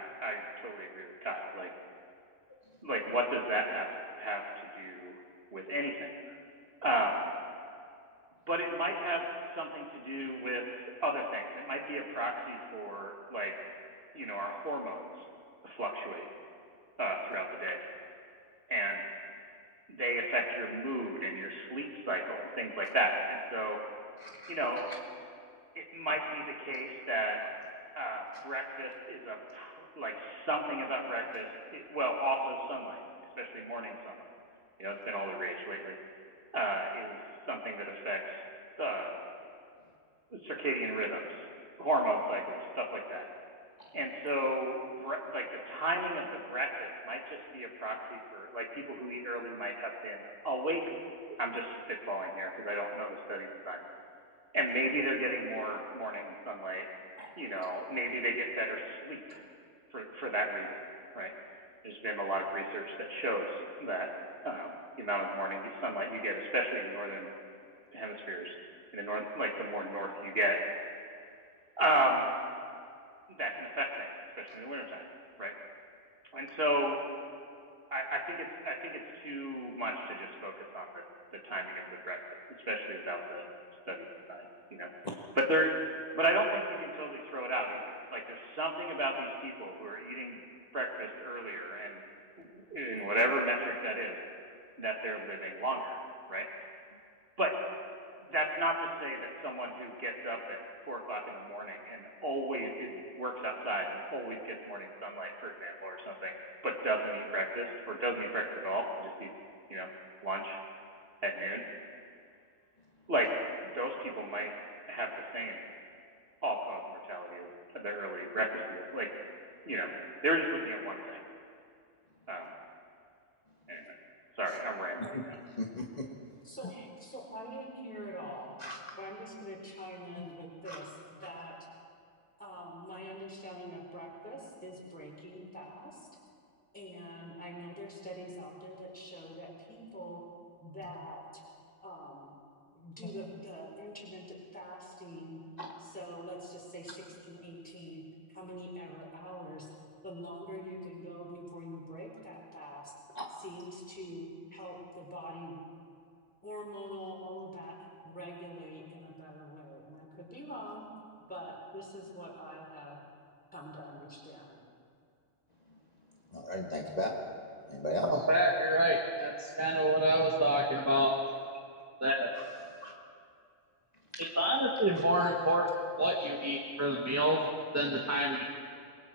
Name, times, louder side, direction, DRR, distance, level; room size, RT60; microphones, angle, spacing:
voice 1, 0.0-1.7 2.8-3.9 4.2-4.4 4.7-5.2 5.5-6.1 6.8-7.3 8.5-9.2 9.5-10.6 11.0-13.5 14.1-15.1 15.6-16.3 17.0-17.8 18.7-19.0 19.9-23.8 24.5-24.9 25.8-27.4 28.0-33.0 33.4-34.3 34.8-36.0 36.5-37.2 37.5-38.4 38.8-39.2 40.4-41.3 41.8-43.3 43.9-47.2 47.5-50.2 50.4-50.8 51.4-51.8 52.1-53.8 54.5-56.8 57.4-59.4 59.9-60.8 61.1-61.3 61.8-63.5 63.8-64.1 64.4-67.3 67.9-68.5 68.9-70.6 71.8-72.2 73.4-74.1 74.4-75.0 75.4-75.5 76.3-77.0 77.9-80.9 81.4-82.2 82.7-83.5 83.9-84.5 84.7-84.9 85.5-85.7 86.1-90.4 90.7-92.0 92.4-94.1 94.8-96.0 96.3-96.4 97.4-97.5 98.3-100.6 100.9-106.3 106.6-109.3 109.7-109.9 110.2-110.6 111.2-111.6 113.1-113.3 113.7-114.5 114.9-115.6 116.4-117.5 117.7-119.1 119.7-119.9 120.2-121.2 122.3-122.5 123.7-123.9 124.4-125.4, right 1 dB, 50° right, 0 dB, 2.2 m, -34 dB
voice 2, 24.2-25.0 43.8-43.9 57.2-57.3 74.5-74.6 85.0-85.3 124.5-124.6 125.1-125.2 125.6-126.0 128.6-128.8 130.7-130.8 143.0-143.1 145.6-145.7 153.2-153.3 166.3-167.1 167.7-168.3 172.3-172.5 172.8-172.9 174.2-174.3, left 1 dB, 30° left, -1 dB, 1.7 m, -37 dB
voice 3, 126.4-131.6 132.4-136.1 136.7-140.2 140.6-141.4 141.8-142.3 142.7-145.4 145.8-148.0 148.3-149.7 150.0-152.9 153.3-154.2 154.5-155.6 156.4-157.8 158.0-160.9 161.3-163.0 163.5-164.6, equal, 5° left, -3 dB, 4.8 m, -45 dB
voice 4, 168.1-171.1 172.0-172.3 174.3-175.7 176.0-177.4 177.7-178.4, right 1 dB, 15° right, -1 dB, 1.4 m, -28 dB
28.5 x 22.0 x 4.6 m, 2.3 s
omnidirectional pair, 1.3 m